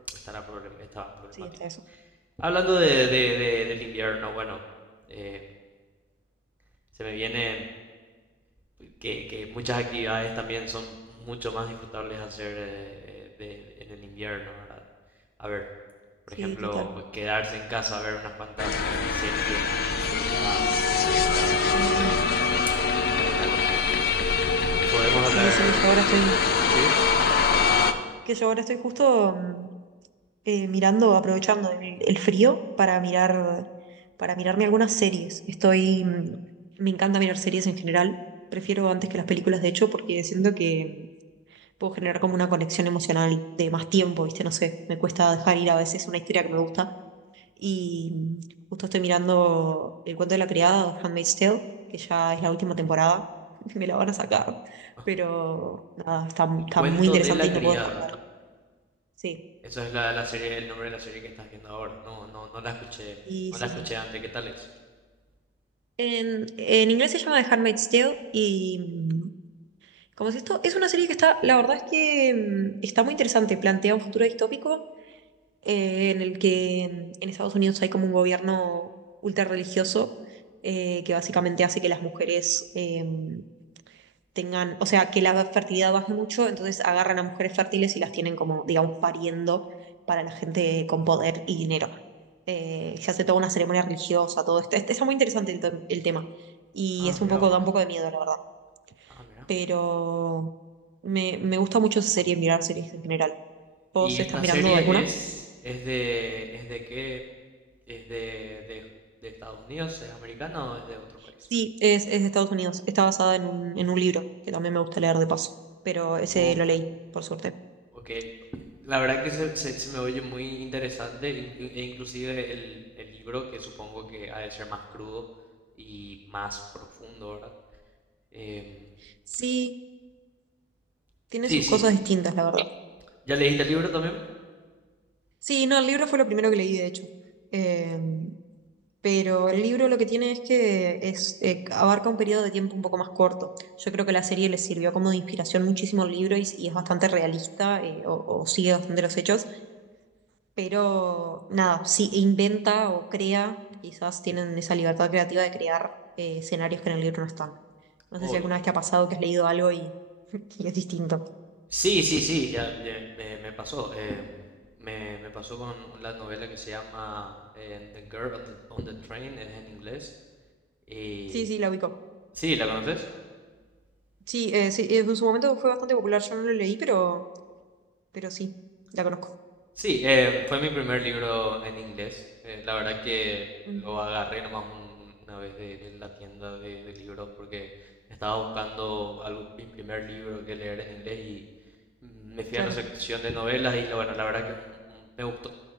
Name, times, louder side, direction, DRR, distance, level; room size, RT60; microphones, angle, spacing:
voice 1, 0.2-1.5 1.9-2.0 2.4-4.6 5.1-5.4 7.0-7.6 8.8-14.8 15.4-15.6 16.3-22.1 23.1-23.8 24.9-25.9 26.7-26.9 55.0-55.1 56.8-58.0 59.6-63.2 63.5-64.7 97.0-97.5 99.1-99.5 104.0-105.3 105.6-107.2 107.9-108.8 109.2-111.0 116.3-116.6 117.9-118.3 118.6-125.2 125.8-127.5 128.3-128.8 131.4-131.8 133.3-134.2 158.2-158.4 161.7-164.3 164.8-170.1 170.9-171.4 172.4-173.0 179.8-183.5 183.7-187.7 188.2-191.4 192.0-195.5, right 1 dB, 10° right, 3 dB, 0.5 m, -31 dB
voice 2, 1.4-1.8 16.4-16.9 21.7-22.2 25.3-26.4 28.3-29.7 30.5-33.7 34.2-36.4 36.8-38.1 38.5-41.1 41.8-46.9 47.6-48.4 48.7-51.6 51.9-53.2 53.7-58.1 59.2-59.4 63.3-63.8 66.0-69.3 70.2-74.8 75.7-78.9 79.2-80.1 80.6-83.4 84.4-89.6 90.1-91.9 92.5-96.2 96.7-98.4 99.5-100.5 101.0-103.3 103.9-105.0 111.5-115.5 115.9-116.8 117.1-117.5 129.4-129.7 131.3-132.6 135.5-136.9 137.5-138.3 139.0-143.5 143.8-149.4 150.6-153.6 153.8-155.9 156.2-157.5 158.1-159.9 160.3-161.2 171.3-171.9 174.3-177.2 178.1-178.6 178.9-179.3 183.7-183.9 192.6-192.8, right 6 dB, 70° right, 16 dB, 0.3 m, -24 dB
sound 1, 18.6-27.9, left 5 dB, 55° left, 0.5 m, -23 dB
12.5 x 6.4 x 4.3 m, 1.4 s
head